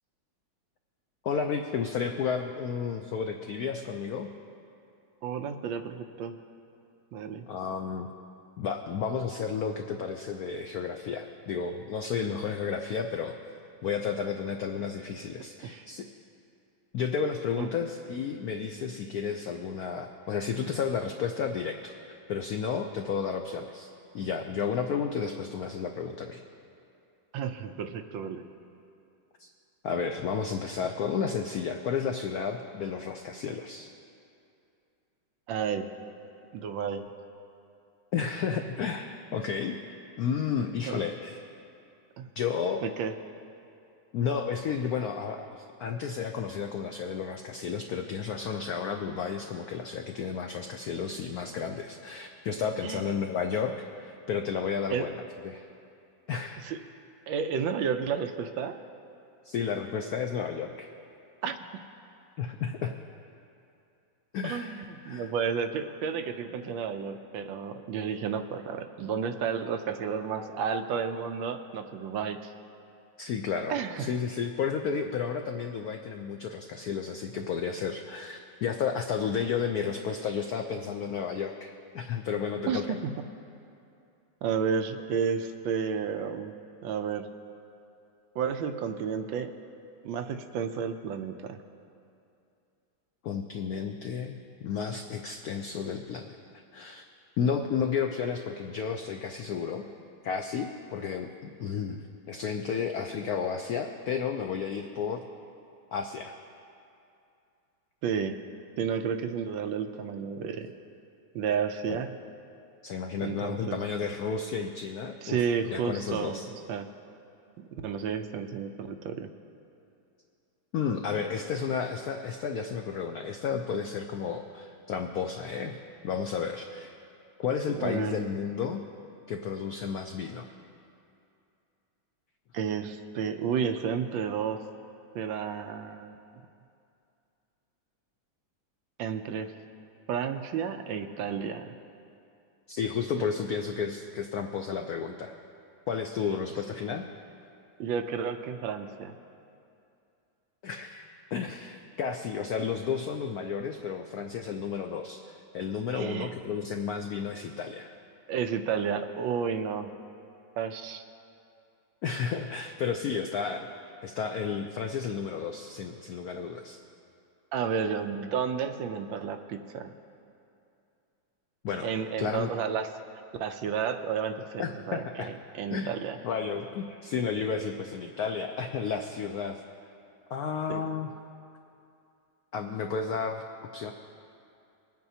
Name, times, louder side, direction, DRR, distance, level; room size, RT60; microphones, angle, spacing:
voice 1, 1.2-4.3 7.5-8.1 8.6-13.3 13.8-16.0 16.9-21.9 22.3-26.4 29.4-29.5 29.8-33.9 38.1-39.8 40.2-41.4 42.4-42.8 44.1-55.1 55.4-55.7 56.3-56.6 59.4-60.9 62.4-63.0 64.3-65.3 73.2-83.0 93.2-97.0 97.4-99.8 100.2-105.2 105.9-106.3 111.9-112.0 112.8-115.4 115.7-116.5 120.7-125.8 126.0-126.9 127.4-128.8 129.3-130.5 142.7-145.3 145.9-147.1 150.6-157.9 162.0-163.7 164.0-166.8 171.6-171.9 172.2-172.5 174.6-175.3 175.7-175.9 176.2-179.6 180.3-181.1 182.5-183.4 183.7-183.9, left 6 dB, 85° left, 5 dB, 0.8 m, -32 dB
voice 2, 5.2-6.4 7.1-7.5 15.6-15.9 17.6-17.7 27.3-28.4 35.5-35.9 36.5-37.1 40.9-41.0 42.2-42.3 42.8-43.1 52.8-53.1 54.9-55.1 56.6-56.8 57.3-58.8 61.4-61.6 64.4-72.5 73.7-74.1 82.7-83.2 84.4-86.5 86.8-87.3 88.3-89.5 90.0-91.6 108.0-108.4 108.8-110.7 111.3-112.1 113.2-113.8 115.2-116.9 117.6-119.3 127.8-128.2 132.5-134.6 135.1-136.2 139.0-139.5 140.1-141.7 143.2-143.3 147.8-149.1 155.9-156.3 158.3-159.9 160.6-161.0 167.5-169.9 171.8-172.9 173.4-176.2 180.7-180.9, right 7 dB, 80° right, 7 dB, 1.3 m, -32 dB
22.0 x 9.0 x 2.8 m, 2.6 s
omnidirectional pair, 2.2 m